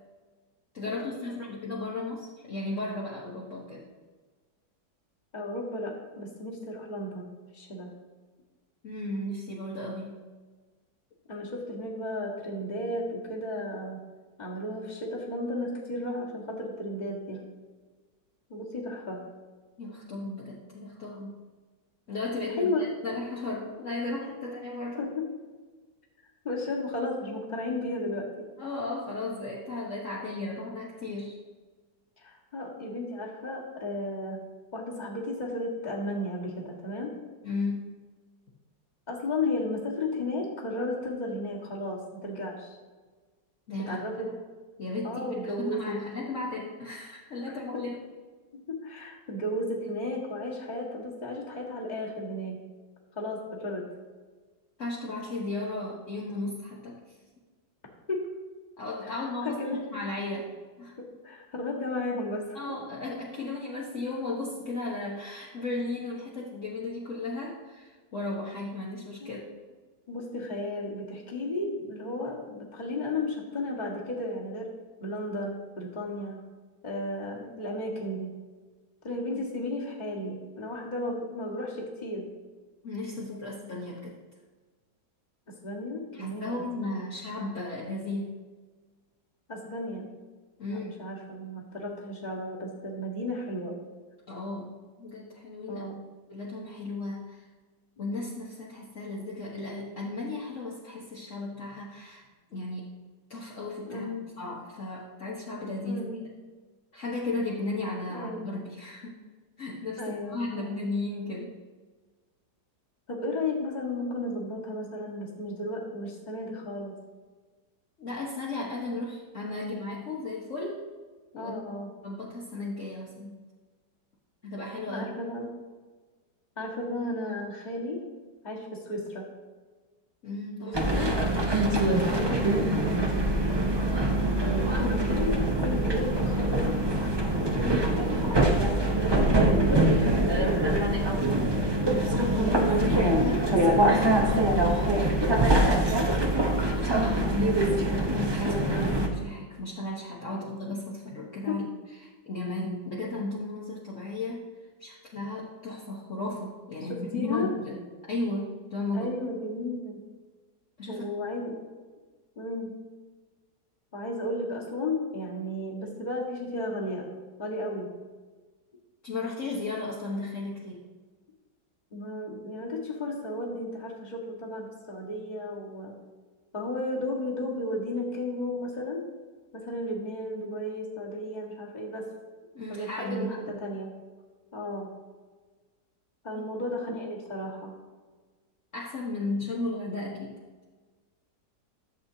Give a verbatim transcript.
تجربي تسافري قبل كده بره مصر، يعني بره بقى اوروبا وكده؟ اوروبا لا، بس نفسي اروح لندن في الشتاء. امم نفسي برضه قوي. انا شفت هناك بقى ترندات وكده، عملوها في الشتاء في لندن، ناس كتير راحوا عشان خاطر الترندات دي. بصي تحفة. يا بختهم بجد، يا بختهم. دلوقتي بقيت حلوة. متضايقة، انا رايحة شرم، انا عايزة اروح حتة تانية بره. مش شايفة، خلاص مش مقتنعين بيها دلوقتي. اه اه، خلاص بقيت بقيت عادية، رحنا كتير. اه يا بنتي عارفة، آه واحدة صاحبتي سافرت ألمانيا قبل كده، تمام. امم أصلا هي لما سافرت هناك قررت تفضل هناك خلاص ما ترجعش. ده يا بخت. اتعرفت. يا بنتي اه خدنا معاها، واتجوزت. خليها تبعت لنا. خليها تبعت لنا. اتجوزت هناك وعايش حياتها، بصي عاشت حياتها على الآخر هناك. خلاص قررت. ينفعش تبعت لي زيارة يوم ونص حتى؟ اقعد اقعد مع بس هكلم. مع العيلة. هتغدى معاهم بس. اه، أ- اكلوني بس يوم وابص كده على برلين والحتت الجميلة دي كلها، واروح عادي، ما عنديش مشكلة. بصي خيال بتحكي لي اللي هو بتخليني انا مش هقتنع بعد كده، يعني غير لندن، بريطانيا، آه الاماكن دي. قلت لها يا بنتي سيبيني في حالي، انا واحده ما, ما بروحش كتير. نفسي ازور اسبانيا بجد. اسبانيا جميله حاساهم اسبانيا. شعب لذيذ. اسبانيا. لا مش امم عارفه، ما اتطرقتش شعبها بس المدينه حلوه. اه بجد حلوين أوي. اه. بلادهم حلوة، والناس نفسها تحسها لذيذة. ال- ألمانيا حلوة بس بحس الشعب بتاعها يعني طف قوي في التعامل، مم. صعب، فعايز شعب لذيذ مم. كده. حاجة كده لبناني على على ايوه. غربي. نفس ايوه. النوع اللبنانيين كده. طب ايه رايك مثلا ممكن نظبطها مثلا، بس مش دلوقتي، مش السنه دي خالص. لا السنة دي على الأقل نروح، أنا أجي معاكم زي الفل، اه. اه. ونظبطها السنة الجاية مثلا، هتبقى حلوة أوي. عارفه بقى. عارفه بقى انا خالي عايش في سويسرا. أمم، تحفة. انتي وديتيني هناك. آه، احلى حاجه في السفر هناك خالص ان انتي بتقدري تروحي آه، المكان او تسافري كل حاجه. ليه بس؟ عايزة أتفرج على كل حاجة، ما اشتغلش حاجة، أقعد أفضل بس أتفرج كده على جمال. بجد عندهم مناظر طبيعية شكلها تحفة خرافة، يعني دي دي شفتيها؟ موجودة. أيوة دي موجودة. ايوه جميله. بشوف. وعايزه. مم. وعايزه اقول لك اصلا يعني، بس بقى العيشه فيها غاليه، غاليه قوي. انتي ما رحتيش زيارة أصلا لخالك ليه؟ ما يعني ما جاتش فرصه، والدي انت عارفه شغله طبعا في السعوديه و... فهو يا دوب يا دوب يودينا كام يوم مثلا، مثلا لبنان، دبي، السعوديه، مش عارفه ايه بس. أمم، ما بيلحقش حاجة يروح حته تانية. اه. فالموضوع ده خانقني بصراحه. أحسن من شرم والغردقة أكيد.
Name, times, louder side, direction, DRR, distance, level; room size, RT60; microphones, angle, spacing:
voice 1, 0.7-3.9 8.8-10.2 19.8-21.4 22.1-25.0 28.6-31.4 37.4-37.8 43.7-44.0 44.8-47.9 54.8-57.0 58.8-60.5 60.8-61.0 62.5-69.4 79.3-79.4 82.8-84.2 86.1-88.4 90.6-91.0 94.3-95.9 96.3-97.5 98.0-102.2 102.5-102.9 103.3-104.1 104.4-106.0 106.9-109.2 109.6-111.5 118.0-120.8 121.3-121.5 122.0-123.4 124.4-125.0 130.2-130.8 141.8-143.5 143.9-146.3 146.8-151.6 152.0-154.5 154.8-157.8 158.1-159.1 160.8-161.0 169.0-170.8 182.5-183.6 186.3-186.4 188.7-190.3, left 2 dB, 50° left, -4 dB, 1.4 m, -35 dB
voice 2, 5.3-7.9 11.3-14.0 14.4-17.4 18.5-19.2 22.6-22.9 25.0-25.3 26.4-28.5 32.2-34.4 34.7-37.2 39.1-42.8 43.9-44.3 45.0-46.0 47.7-47.9 48.5-52.6 53.2-53.9 58.1-58.3 59.0-59.8 61.0-62.8 69.2-69.3 70.1-74.7 75.0-76.4 76.8-78.4 79.0-82.3 85.5-87.1 89.5-90.1 90.6-93.8 95.7-96.0 103.9-104.3 105.8-106.2 108.1-108.5 110.0-110.7 113.1-117.0 121.4-121.9 124.9-125.5 126.6-128.0 128.4-129.3 130.6-131.2 131.8-133.8 134.4-136.8 137.4-141.1 142.2-142.7 143.9-144.4 151.5-151.6 156.9-157.5 158.9-160.0 160.9-161.6 162.4-162.7 163.9-167.1 167.4-167.9 171.9-176.0 176.5-179.1 179.5-182.1 182.7-183.9 184.5-184.9 186.2-187.8, left 1 dB, 25° left, -2 dB, 1.6 m, -34 dB
sound 1, 130.7-149.1, right 1 dB, 25° right, 0.5 m, -24 dB
12.5 x 7.6 x 2.8 m, 1.4 s
omnidirectional pair, 1.9 m